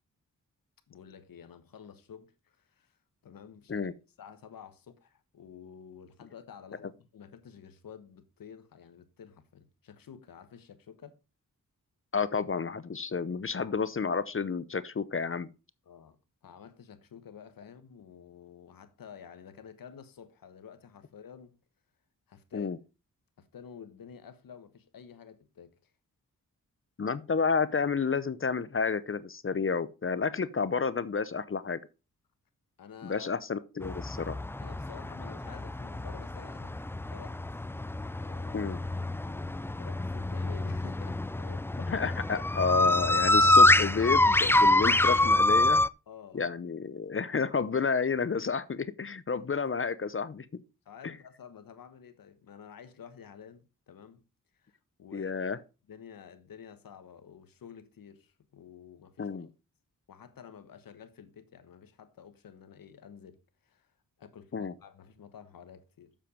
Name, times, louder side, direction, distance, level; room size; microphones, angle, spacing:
voice 1, 0.9-2.9 3.2-3.9 4.2-11.2 13.5-13.7 15.8-16.2 16.4-21.6 22.3-22.7 23.4-25.9 32.8-33.3 34.6-36.8 37.1-37.4 38.2-38.7 39.1-41.7 46.1-46.4 49.3-49.7 50.8-54.2 54.6-55.3 55.9-59.5 60.1-63.4 63.6-63.9 64.2-66.1, left 7 dB, 85° left, 1.2 m, -50 dB
voice 2, 12.1-15.5 22.5-22.8 27.0-31.8 33.0-34.4 38.5-38.8 41.9-45.8 46.3-50.5 51.0-51.1 55.1-55.6 59.2-59.5 64.5-64.7, left 5 dB, 40° left, 0.7 m, -30 dB
sound 1, 33.8-45.9, left 2 dB, 5° left, 0.4 m, -26 dB
7.4 x 7.3 x 5.0 m
cardioid pair, 55°, 34 cm